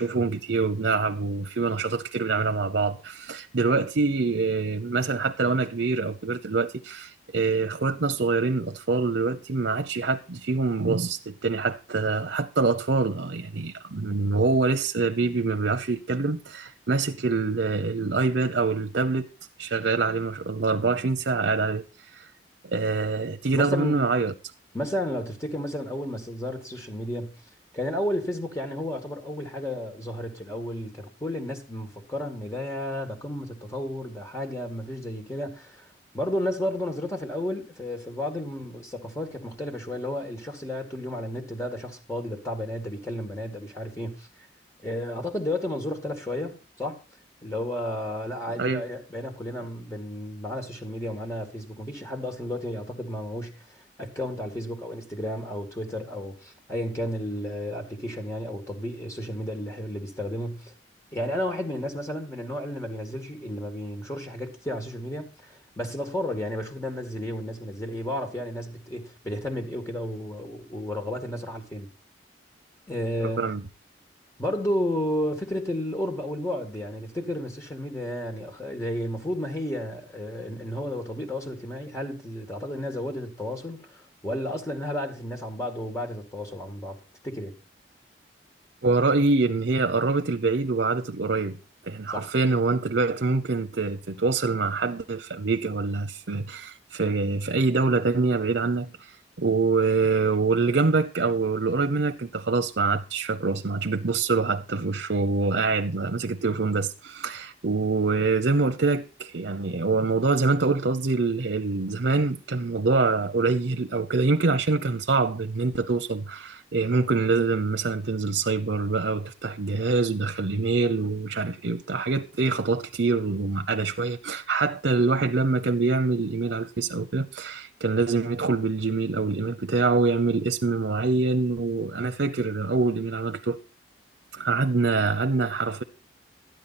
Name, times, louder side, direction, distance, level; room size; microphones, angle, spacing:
voice 1, 0.0-19.3 19.6-21.8 22.1-22.3 22.6-24.3 48.6-48.8 73.4-73.6 88.8-91.6 91.8-133.6 134.3-135.8, right 3 dB, 65° right, 0.8 m, -25 dB
voice 2, 23.5-24.0 24.7-27.3 27.7-44.3 44.8-47.0 47.4-60.7 61.1-71.9 72.9-73.5 74.4-87.5 92.1-92.3, left 1 dB, 15° left, 2.1 m, -32 dB
13.0 x 10.5 x 4.2 m
head